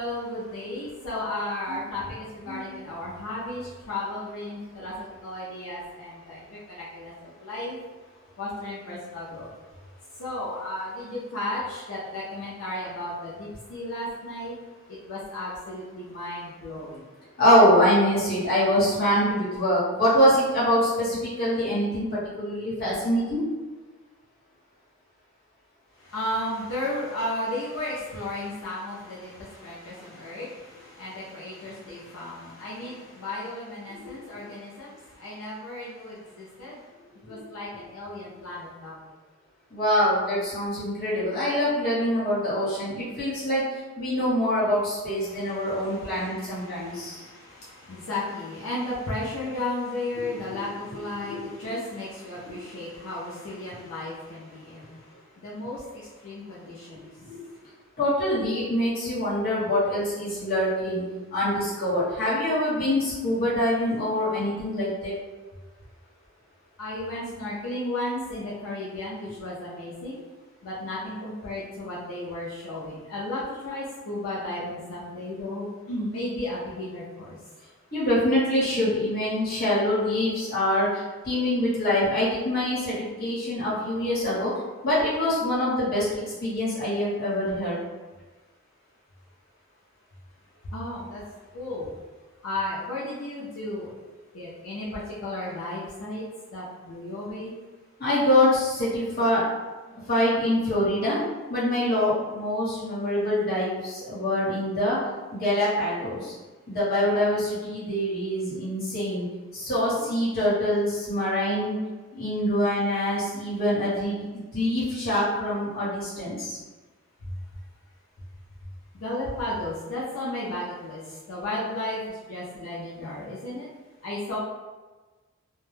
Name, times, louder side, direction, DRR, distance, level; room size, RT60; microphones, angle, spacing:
voice 1, 0.0-4.9 5.2-7.7 8.4-9.5 10.2-14.5 14.9-17.0 26.0-36.8 37.3-39.0 45.2-55.0 55.4-57.1 66.8-70.2 70.6-77.4 78.8-78.9 90.7-91.2 91.5-91.9 92.4-93.9 94.3-96.2 96.5-97.5 118.9-123.7 124.0-124.4, left 1 dB, 80° left, -7 dB, 0.5 m, -34 dB
voice 2, 17.4-22.0 22.4-23.4 39.7-43.6 44.0-47.1 50.1-50.3 51.2-51.3 58.0-61.0 61.3-65.1 77.9-80.9 81.3-84.5 84.8-86.1 86.4-87.8 98.0-99.4 100.1-101.2 101.5-103.8 104.1-105.0 105.4-106.2 106.7-109.2 109.5-111.8 112.1-114.2 114.5-116.4, left 1 dB, 45° left, -10 dB, 1.1 m, -24 dB
2.1 x 2.0 x 3.1 m, 1.3 s
head